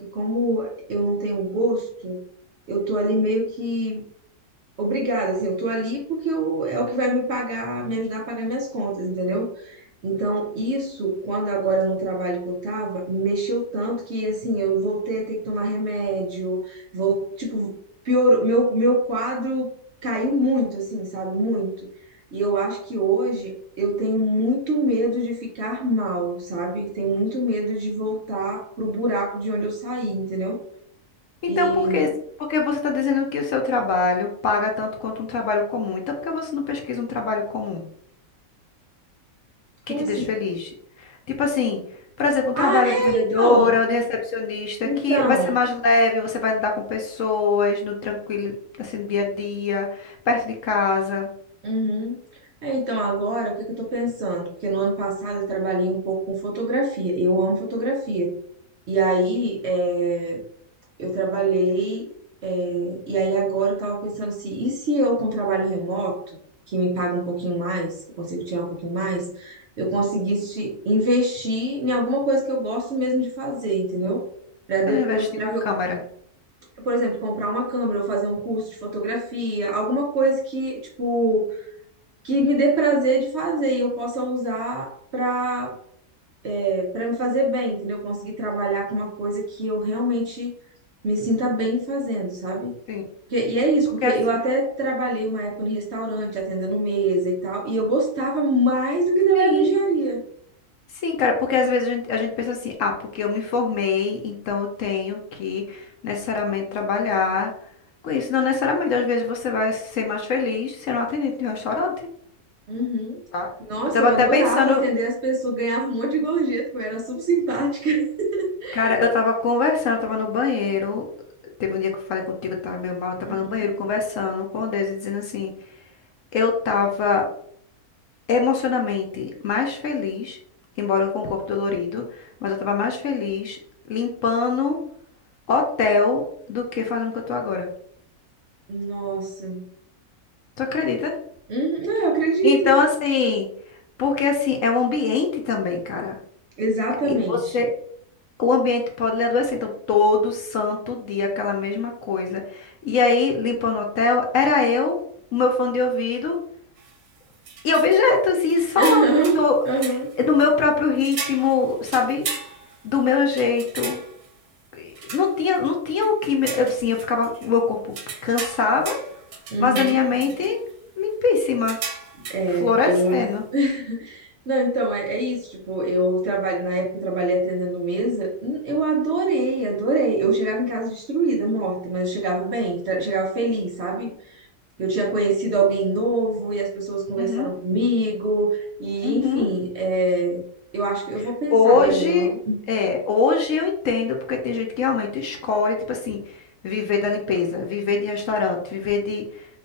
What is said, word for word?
Como eu não tenho gosto, eu tô ali meio que obrigada, assim, eu tô ali porque eu é o que vai me pagar me ajudar a pagar minhas contas, entendeu. Então isso, quando agora no trabalho que eu estava, me mexeu tanto que, assim, eu voltei a ter que tomar remédio, vol tipo, piorou meu meu quadro caiu muito, assim, sabe, muito. E eu acho que hoje eu tenho muito medo de ficar mal, sabe, tenho muito medo de voltar para o buraco de onde eu saí, entendeu. Então por E que por que você está dizendo que o seu trabalho paga tanto quanto um trabalho comum? Então por que você não pesquisa um trabalho comum? Que como te deixe assim? feliz. Tipo assim, por exemplo, um Ah, trabalho de é, então. vendedora, de recepcionista, que vai ser Então, mais leve, você vai lidar com pessoas no tranquilo, assim, no dia a dia, perto de casa. uhum. É, então agora o que que eu tô pensando, porque no ano passado eu trabalhei um pouco com fotografia, eu amo fotografia. E aí, eh, eu trabalhei, eh, e aí agora eu estava pensando assim, e se eu com trabalho remoto, que me paga um pouquinho mais, eu consigo tirar um pouquinho mais, eu conseguisse investir em alguma coisa que eu gosto mesmo de fazer, entendeu? Para Você não depois investe numa quando eu, câmera. por exemplo, comprar uma câmera ou fazer um curso de fotografia, alguma coisa que, tipo, que me dê prazer de fazer e eu possa usar para para me fazer bem, entendeu? Conseguir trabalhar com uma coisa que eu realmente me sinta bem fazendo, sabe? Sim. Porque, e é isso, Porque porque eu assim, até trabalhei uma época em restaurante, atendendo mesa e tal, e eu gostava mais do que trabalhar na sim. engenharia. Sim, cara, porque às vezes a gente, a gente pensa assim, ah, porque eu me formei, então eu tenho que necessariamente trabalhar com isso. Não necessariamente, às vezes você vai ser mais feliz sendo atendente de um restaurante, Uhum. tá? Eu Nossa, eu tava até adorava pensando, atender as pessoas, ganhava um monte de gorjeta, eu era super simpática. cara, eu tava conversando, eu tava no banheiro, teve um dia que eu falei contigo, eu tava meio mal, eu tava no banheiro conversando com o Deus e dizendo assim, eu tava emocionalmente mais feliz, embora com o corpo dolorido, mas eu tava mais feliz limpando hotel do que fazendo o que eu tô agora. Nossa. Tu acredita? Uhum. Não, eu Então, acredito. assim, porque assim, é um ambiente também, cara. E Exatamente. você, o ambiente pode lhe adoecer. Então, todo santo dia, aquela mesma coisa. E aí, limpando o hotel, era eu, o meu fone de ouvido e objetos, e só do, Uhum. do meu próprio ritmo, sabe? Do meu jeito. Não tinha, não tinha o que, me- assim, eu ficava, o meu corpo cansava, mas a minha Uhum. mente limpíssima, É, eu florescendo. não, então, é, é isso, tipo, eu trabalho, na época eu trabalhei atendendo mesa, hum, eu adorei, adorei. Eu chegava em casa destruída, morta, mas eu chegava bem, tra- chegava feliz, sabe? Eu tinha conhecido alguém novo e as pessoas conversaram Uhum, comigo, e uhum. enfim, é, eu acho que eu vou pensar melhor. Hoje, é, hoje eu entendo porque tem gente que realmente escolhe, tipo assim, viver da limpeza, viver de restaurante, viver de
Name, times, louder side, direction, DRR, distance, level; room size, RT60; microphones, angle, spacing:
voice 1, 0.1-2.2 2.7-4.0 4.8-17.8 18.0-19.7 20.0-21.9 22.3-30.6 31.5-32.0 39.9-40.2 42.6-43.8 44.8-45.5 51.6-52.2 52.6-58.4 58.9-60.4 61.0-62.1 62.4-66.2 66.7-74.2 74.7-75.7 76.8-81.6 82.2-85.8 86.4-90.5 91.0-92.7 93.3-100.2 112.7-113.2 113.6-119.0 123.3-123.6 138.7-139.6 141.5-142.7 146.6-147.4 158.7-159.4 159.7-160.1 169.5-170.0 172.3-173.2 173.5-184.5 184.8-190.4 190.7-192.6, right 2 dB, 55° right, -1 dB, 0.8 m, -24 dB
voice 2, 31.4-32.1 32.5-37.8 39.9-40.7 41.0-41.8 42.2-51.3 74.9-76.0 92.9-93.1 94.0-94.1 99.3-99.7 100.9-107.5 108.0-112.1 113.3-113.5 113.9-114.8 118.7-121.1 121.6-125.5 126.3-127.3 128.3-130.4 130.8-133.6 133.9-134.8 135.5-136.2 136.5-137.7 140.6-141.1 142.4-143.5 144.0-146.2 147.0-147.7 148.4-155.0 155.3-156.4 157.6-159.1 159.3-159.7 160.2-162.2 162.8-164.0 164.7-167.8 168.2-169.0 169.6-170.6 171.0-171.8 172.5-173.4 187.2-187.5 189.0-189.5 191.5-192.3 192.7-199.5, left 4 dB, 70° left, 2 dB, 0.9 m, -23 dB
sound 1, 156.8-156.9 157.5-158.1 158.5-159.5 159.8-160.5 161.0-163.0 163.4-164.3 165.0-165.6 166.0-167.5 167.9-170.7 171.4-172.6 172.9-173.1, right 5 dB, 85° right, 1.2 m, -35 dB
2.5 x 2.3 x 4.0 m, 0.64 s
omnidirectional pair, 1.6 m